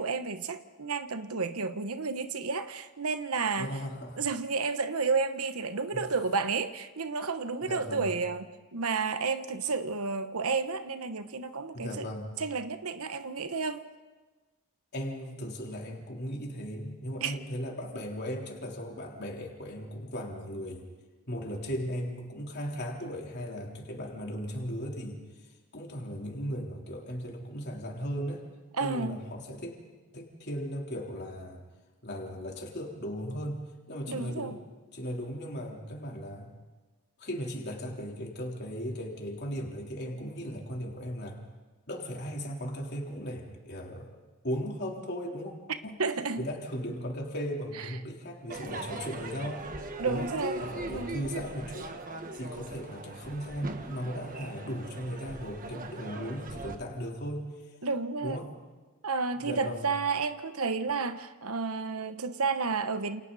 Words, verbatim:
Em phải chắc ngang tầm tuổi, kiểu, của những người như chị á, nên là Wow! giống như em dẫn người yêu em đi thì lại đúng cái độ tuổi của bạn ấy, nhưng nó không có đúng cái độ Dạ tuổi, vâng. ờ, mà em thực sự, ờ, của em á, nên là nhiều khi nó có một cái Dạ sự vâng. chênh lệch nhất định á, em có nghĩ thế không? Em thực sự là em cũng nghĩ thế, nhưng mà em thấy là bạn bè của em chắc là do bạn bè của em cũng toàn là người, một là trên em cũng khá khá tuổi, hai là các cái bạn mà đồng trang lứa thì cũng toàn là những người mà kiểu em thấy là cũng già dặn hơn đấy, Ờ, cho nên là họ sẽ thích thích thiên theo kiểu là là là, là chất lượng đồ uống hơn. Nhưng mà chị nói đúng rồi. đúng, chị nói đúng, nhưng mà các bạn là khi mà chị đặt ra cái cái câu cái cái cái quan điểm đấy thì em cũng nhìn lại quan điểm của em là đâu phải ai ra quán cà phê cũng để ờ, uống không thôi, đúng không? Người ta thường đến quán cà phê bằng cái mục đích khác, ví dụ là trò chuyện với nhau, đúng Đúng không? rồi. Hoặc là kiểu thư giãn một chút, thì có thể là cái không gian nó đã là đủ cho người ta rồi, kiểu đồ uống chỉ cần tạm được thôi, Đúng đúng rồi. không? Ờ, thì Dạ thật vâng. ra em cứ thấy là, ờ, thực ra là ở Việt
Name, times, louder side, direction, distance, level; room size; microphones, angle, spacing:
voice 1, 0.0-3.8 4.2-8.5 8.7-12.1 12.4-13.8 17.2-17.3 28.8-29.2 34.1-34.5 46.0-46.4 50.0-51.1 57.8-58.4 59.0-63.2, right 4 dB, 80° right, 1.1 m, -31 dB
voice 2, 3.6-4.2 5.9-6.1 7.6-8.1 11.7-12.3 14.9-20.9 21.3-25.2 25.7-28.4 28.8-29.8 30.1-31.6 32.0-33.6 33.9-34.6 34.9-36.5 37.2-41.4 41.9-44.2 44.4-45.5 45.8-46.0 46.4-49.7 50.0-50.3 50.6-51.9 52.3-57.7 58.2-58.5 59.4-59.9, equal, 50° left, 3.6 m, -37 dB
Crowd / Fireworks, 48.5-56.7, right 2 dB, 40° right, 1.5 m, -40 dB
29.5 x 28.5 x 4.1 m
head